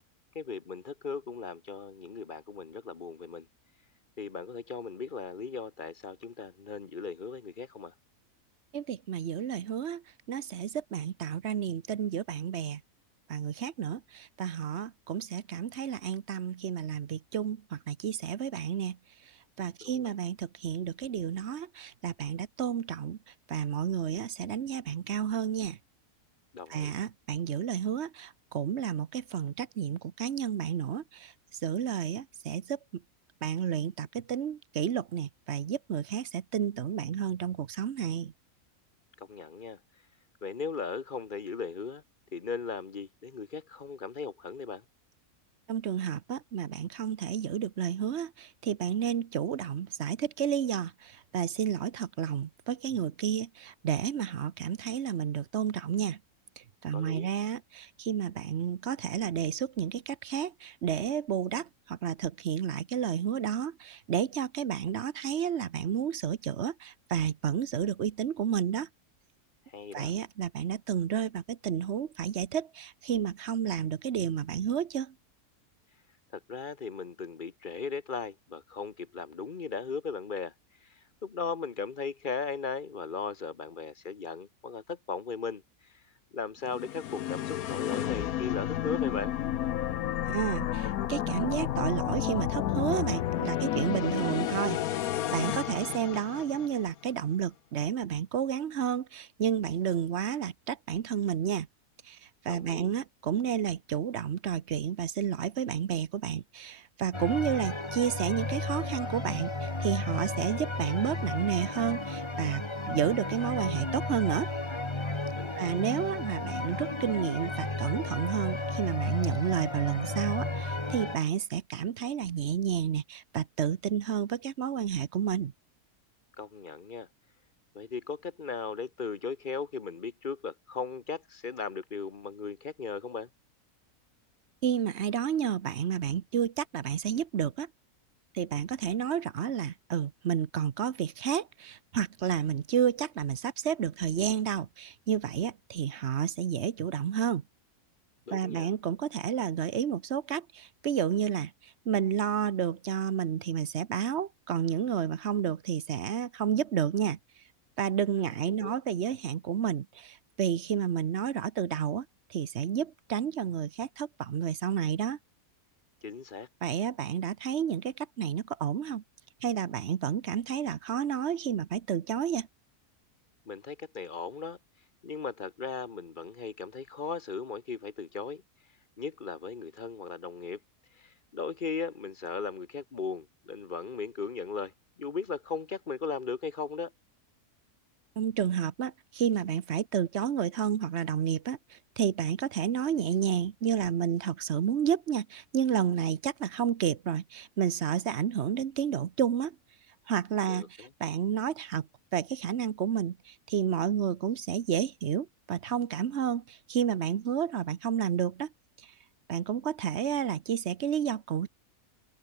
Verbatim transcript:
Cái việc mình thất hứa cũng làm cho những người bạn của mình rất là buồn về mình. Thì bạn có thể cho mình biết là lý do tại sao chúng ta nên giữ lời hứa với người khác không ạ? Cái việc mà giữ lời hứa á, nó sẽ giúp bạn tạo ra niềm tin giữa bạn bè và người khác nữa, và họ cũng sẽ cảm thấy là an tâm khi mà làm việc chung hoặc là chia sẻ với bạn nè. Và khi Đúng mà rồi, bạn thực hiện được cái điều đó á, là bạn đã tôn trọng, và mọi người á, sẽ đánh giá bạn cao hơn nha. đồng Và ý. á, bạn giữ lời hứa á, cũng là một cái phần trách nhiệm của cá nhân bạn nữa. Giữ lời á, sẽ giúp bạn luyện tập cái tính kỷ luật nè, và giúp người khác sẽ tin tưởng bạn hơn trong cuộc sống này. Công nhận nha. Vậy nếu lỡ không thể giữ lời hứa thì nên làm gì để người khác không cảm thấy hụt hẫng đây bạn? Trong trường hợp á, mà bạn không thể giữ được lời hứa á, thì bạn nên chủ động giải thích cái lý do và xin lỗi thật lòng với cái người kia, để mà họ cảm thấy là mình được tôn trọng nha. Và Có ngoài lý, ra á, khi mà bạn có thể là đề xuất những cái cách khác để bù đắp hoặc là thực hiện lại cái lời hứa đó, để cho cái bạn đó thấy á, là bạn muốn sửa chữa và vẫn giữ được uy tín của mình đó. hay đó. Vậy á, là bạn đã từng rơi vào cái tình huống phải giải thích khi mà không làm được cái điều mà bạn hứa chưa? Thật ra thì mình từng bị trễ deadline và không kịp làm đúng như đã hứa với bạn bè. Lúc đó mình cảm thấy khá áy náy và lo sợ bạn bè sẽ giận hoặc là thất vọng về mình. Làm sao để khắc phục cảm xúc tội lỗi này khi lỡ thất hứa vậy bạn? À, cái cảm giác tội lỗi khi mà thất hứa á bạn, là cái chuyện bình thường thôi. Bạn có thể xem đó giống như là cái động lực để mà bạn cố gắng hơn, nhưng bạn đừng quá là trách bản thân mình nha. Và Đồng bạn ý, á, cũng nên là chủ động trò chuyện và xin lỗi với bạn bè của bạn. Và cũng như là chia sẻ những cái khó khăn của bạn, thì họ sẽ giúp bạn bớt nặng nề hơn và giữ được cái mối quan hệ tốt hơn nữa. mình Và hiểu. nếu á mà bạn rút kinh nghiệm và cẩn thận hơn khi mà bạn nhận lời vào lần sau á, thì bạn sẽ cảm thấy là nhẹ nhàng nè, và tự tin hơn với các mối quan hệ của mình. Công nhận nha. Vậy thì có cách nào để từ chối khéo khi mình biết trước là không chắc sẽ làm được điều mà người khác nhờ không bạn? Khi mà ai đó nhờ bạn mà bạn chưa chắc là bạn sẽ giúp được á, thì bạn có thể nói rõ là ừ mình còn có việc khác, hoặc là mình chưa chắc là mình sắp xếp được thời gian đâu. Như vậy á, thì họ sẽ dễ chủ động hơn. Và Đúng nha, bạn cũng có thể là gợi ý một số cách, ví dụ như là mình lo được cho mình thì mình sẽ báo, còn những người mà không được thì sẽ không giúp được nha. Và đừng ngại nói về giới hạn của mình, vì khi mà mình nói rõ từ đầu á, thì sẽ giúp tránh cho người khác thất vọng về sau này đó. chính xác. Vậy á, bạn đã thấy những cái cách này nó có ổn không? Hay là bạn vẫn cảm thấy là khó nói khi mà phải từ chối vậy? Mình thấy cách này ổn đó. Nhưng mà thật ra mình vẫn hay cảm thấy khó xử mỗi khi phải từ chối. Nhất là với người thân hoặc là đồng nghiệp. Đôi khi á, mình sợ làm người khác buồn nên vẫn miễn cưỡng nhận lời. Dù biết là không chắc mình có làm được hay không đó. Trong trường hợp á, khi mà bạn phải từ chối người thân hoặc là đồng nghiệp á, thì bạn có thể nói nhẹ nhàng như là mình thật sự muốn giúp nha, nhưng lần này chắc là không kịp rồi, mình sợ sẽ ảnh hưởng đến tiến độ chung á. Hoặc là Được đó, bạn nói thật về cái khả năng của mình, thì mọi người cũng sẽ dễ hiểu và thông cảm hơn khi mà bạn hứa rồi bạn không làm được đó. Bạn cũng có thể á, là chia sẻ cái lý do cụ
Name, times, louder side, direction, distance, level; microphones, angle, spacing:
voice 1, 0.3-3.5 4.2-7.9 19.8-20.1 26.5-26.9 39.2-39.8 40.4-42.0 42.3-44.8 56.9-57.3 69.7-70.1 76.3-80.5 80.8-85.9 86.3-89.3 102.5-102.9 115.4-115.9 126.4-127.1 127.7-133.3 148.3-148.7 158.5-158.7 166.0-166.5 173.5-174.6 175.0-178.4 179.0-180.6 180.9-186.9 200.5-200.9, left 5 dB, 40° left, 1.1 m, -37 dB
voice 2, 8.7-10.0 10.3-12.8 13.3-19.0 19.6-23.2 23.5-25.8 26.7-31.3 31.6-33.0 33.4-38.3 45.7-56.2 56.6-68.9 69.9-75.1 90.2-101.7 102.0-102.2 102.4-112.6 112.9-114.5 115.6-125.5 134.6-137.7 138.3-147.4 148.3-157.2 157.8-165.2 166.6-169.0 169.4-172.5 188.2-199.5 200.1-208.5 209.3-211.5, right 9 dB, 55° right, 1.0 m, -31 dB
sound 1, 86.7-96.9, left 12 dB, 80° left, 1.2 m, -31 dB
sound 2, 107.1-121.2, left 2 dB, 20° left, 1.9 m, -34 dB
omnidirectional pair, 1.6 m